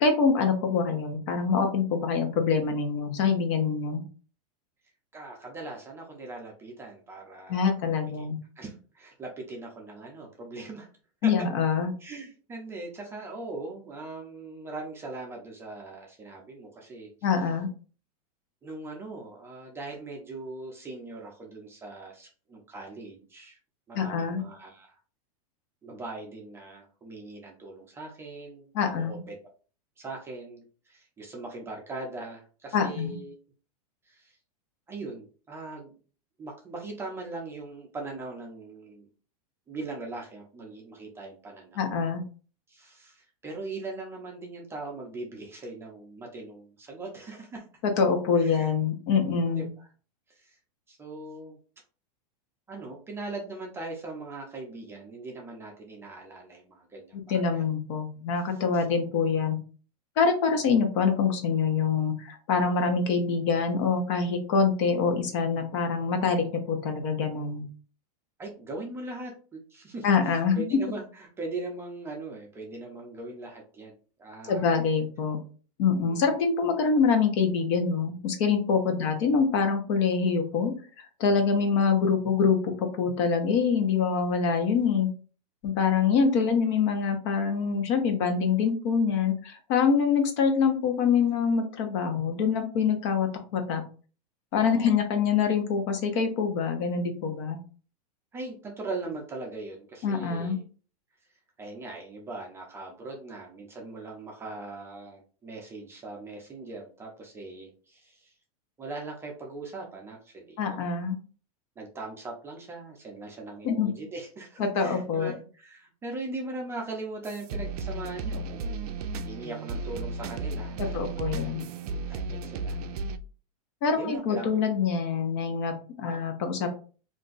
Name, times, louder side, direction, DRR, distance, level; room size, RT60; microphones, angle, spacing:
voice 1, 0.0-4.0 7.5-8.4 11.2-11.9 17.2-17.7 23.9-24.4 28.7-29.2 32.7-33.1 41.8-42.2 48.0-49.6 57.3-59.6 60.2-67.6 70.0-70.8 74.5-75.4 75.8-80.7 81.2-85.1 85.6-93.8 94.5-97.6 100.0-100.6 110.6-111.2 113.6-114.0 114.6-115.3 120.9-121.7 123.8-126.8, left 5 dB, 50° left, 5 dB, 0.8 m, -25 dB
voice 2, 5.1-8.3 8.6-10.9 11.2-11.3 12.0-17.4 18.6-23.6 23.9-25.0 25.8-29.4 30.0-33.3 34.1-34.4 34.9-35.9 36.4-39.1 39.7-41.9 42.7-47.6 48.3-48.7 49.5-49.9 50.3-50.6 50.9-51.6 52.7-57.6 58.5-58.9 68.4-74.8 76.0-76.2 79.0-79.3 94.6-95.0 98.3-100.6 101.6-108.3 108.8-110.8 111.8-118.9 119.3-121.5 122.1-122.8 123.9-124.6 126.0-126.2, right 2 dB, 10° right, 0 dB, 0.5 m, -40 dB
sound 1, 117.2-123.2, right 3 dB, 70° right, 0.4 m, -34 dB
2.5 x 2.2 x 3.8 m, 0.38 s
supercardioid pair, 150°, 20 cm